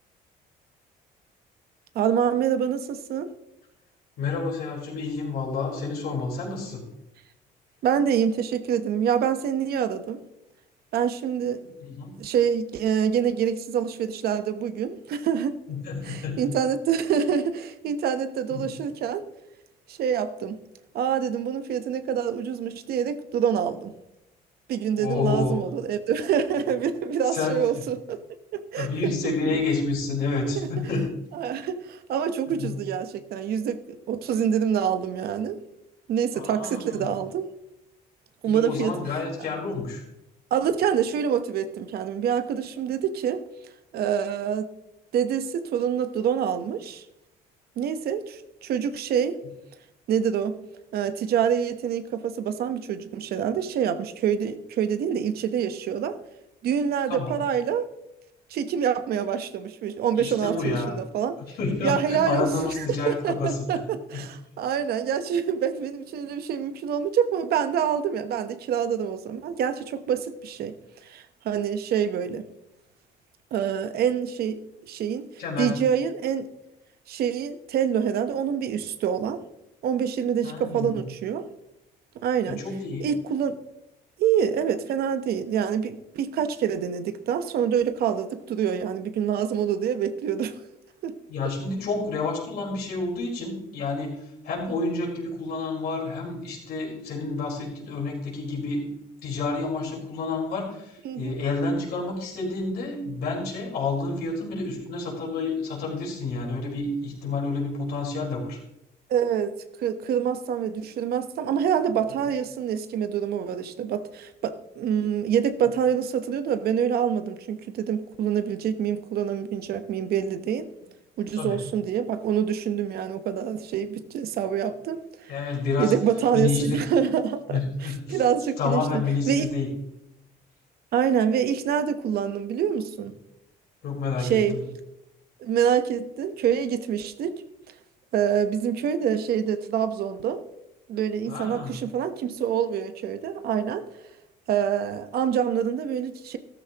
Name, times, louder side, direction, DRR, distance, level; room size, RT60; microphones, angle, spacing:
voice 1, 1.9-3.3 7.8-10.2 10.9-11.6 12.2-15.6 16.0-19.2 19.9-20.6 20.9-23.9 24.7-28.2 28.5-29.1 30.6-30.7 31.3-33.8 34.1-35.6 36.1-37.5 38.4-39.0 40.5-43.4 43.9-44.7 45.1-47.0 47.8-49.4 50.1-50.6 50.9-56.2 56.6-57.8 58.5-61.3 61.8-70.7 71.0-72.4 73.5-74.6 74.9-75.3 75.6-76.5 77.1-79.4 79.8-81.5 82.2-82.6 83.0-83.5 84.2-90.5 91.0-91.1 101.0-101.4 109.1-109.5 109.8-120.6 121.2-125.3 125.8-129.5 130.9-133.1 134.2-134.6 135.4-137.3 138.1-140.4 140.9-143.8 144.5-146.4, right 8 dB, 65° right, 10 dB, 1.0 m, -26 dB
voice 2, 4.2-6.8 11.8-12.1 15.7-16.6 18.5-18.6 25.0-25.6 27.3-27.5 28.8-31.1 32.5-32.7 36.3-37.1 38.4-40.0 57.1-57.3 60.2-60.9 61.5-63.7 64.1-64.2 75.4-75.7 80.4-81.0 82.5-83.1 91.3-94.2 94.4-98.9 99.2-108.6 121.3-121.6 125.3-125.9 126.3-126.8 127.5-128.2 128.6-129.7 133.8-134.6 141.3-141.8, left 3 dB, 70° left, -2 dB, 4.5 m, -29 dB
13.5 x 13.5 x 3.0 m, 0.85 s
cardioid pair, 110°, 17 cm